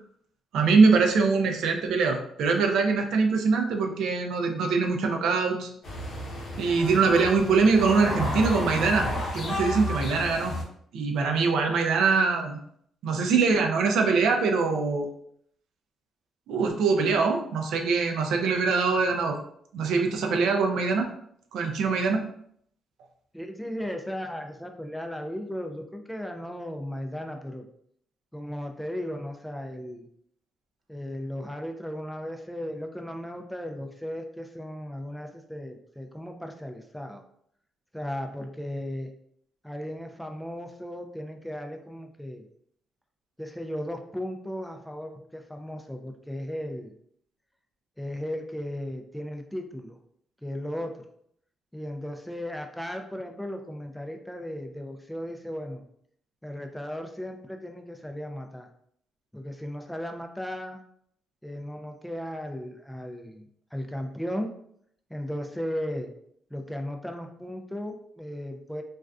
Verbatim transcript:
A mí me parece un excelente peleador, pero es verdad que no es tan impresionante porque no, no tiene muchos knockouts y tiene una pelea muy polémica con un argentino, con Maidana, que muchos dicen que Maidana ganó. Y para mí igual Maidana, no sé si le ganó en esa pelea, pero uh, estuvo peleado. No sé qué, no sé qué le hubiera dado de ganador. No sé si has visto esa pelea con Maidana, con el chino Maidana. Sí, sí, sí, esa, esa pelea la vi. Yo, yo creo que ganó Maidana, pero como te digo, no, o sea, el, eh, los árbitros algunas veces, lo que no me gusta del boxeo es que son, algunas veces se, se como parcializados. O sea, porque alguien es famoso, tienen que darle como que, qué sé yo, dos puntos a favor porque es famoso, porque es el, es el que tiene el título, que es lo otro. Y entonces acá, por ejemplo, los comentaristas de, de boxeo dicen, bueno, el retador siempre tiene que salir a matar, porque si no sale a matar, eh, no noquea al, al, al campeón, entonces lo que anotan los puntos eh, puede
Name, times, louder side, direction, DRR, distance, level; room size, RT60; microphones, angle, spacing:
voice 1, 0.5-5.7 6.6-9.1 9.3-10.5 10.9-12.6 13.0-15.1 16.5-19.4 19.7-21.1 21.5-22.3, right 4 dB, 80° right, 3 dB, 0.3 m, -23 dB
sound 1, 5.8-10.6, left 1 dB, 50° left, 0.8 m, -32 dB
voice 2, 23.3-27.6 28.3-30.1 30.9-37.2 37.9-39.1 39.6-42.5 43.4-46.9 48.0-50.0 50.4-51.0 51.7-55.8 56.4-58.7 59.3-60.8 61.4-64.5 65.1-66.1 66.5-68.8, equal, 5° left, 4 dB, 0.3 m, -36 dB
2.4 x 2.2 x 2.2 m, 0.68 s
cardioid pair, 90°, 0 cm